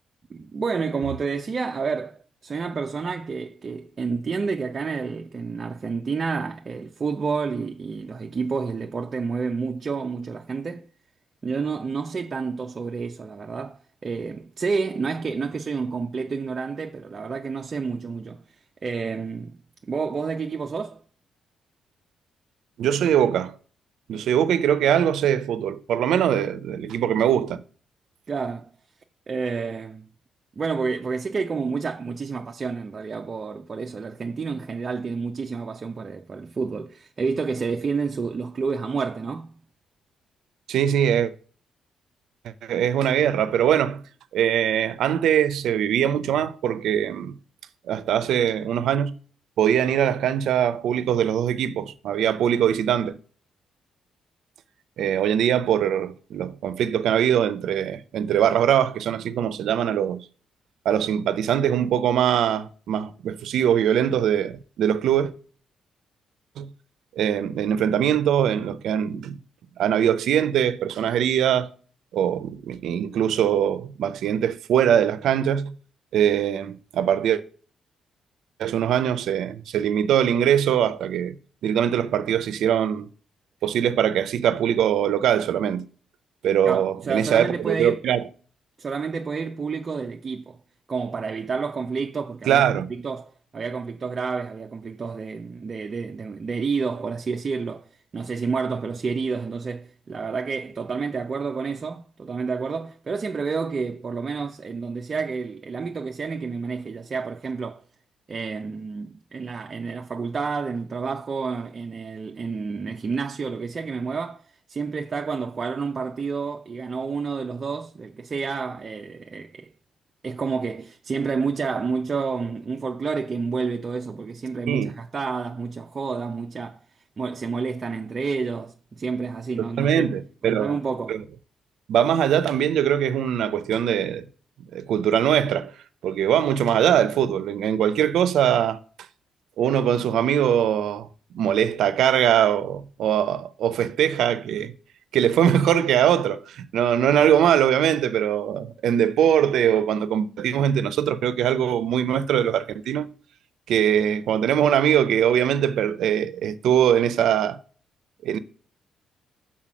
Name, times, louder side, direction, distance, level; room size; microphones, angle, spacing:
voice 1, 0.3-10.9 11.4-18.4 18.8-19.6 19.9-21.0 28.3-28.7 29.3-30.1 30.6-39.6 86.6-88.0 88.8-90.6 90.9-92.6 92.9-97.9 98.1-107.8 108.3-114.4 114.7-119.7 120.2-126.8 127.2-130.0 130.4-131.2, right 5 dB, 35° right, 0.5 m, -29 dB
voice 2, 22.8-23.5 24.1-27.6 40.7-41.3 42.6-44.0 44.3-47.4 47.9-49.1 49.6-53.2 55.0-60.2 60.8-65.3 66.6-66.7 67.2-69.4 69.8-71.7 72.1-75.7 76.1-77.4 78.6-81.3 81.6-83.1 83.6-85.8 86.4-88.3 92.5-92.9 124.7-124.9 129.8-130.8 131.1-131.2 131.9-134.3 134.7-135.7 136.0-138.8 139.6-141.1 141.3-144.7 145.1-153.1 153.7-157.6 158.2-158.4, right 9 dB, 80° right, 0.6 m, -22 dB
5.9 x 4.1 x 6.1 m
cardioid pair, 110°, 0 cm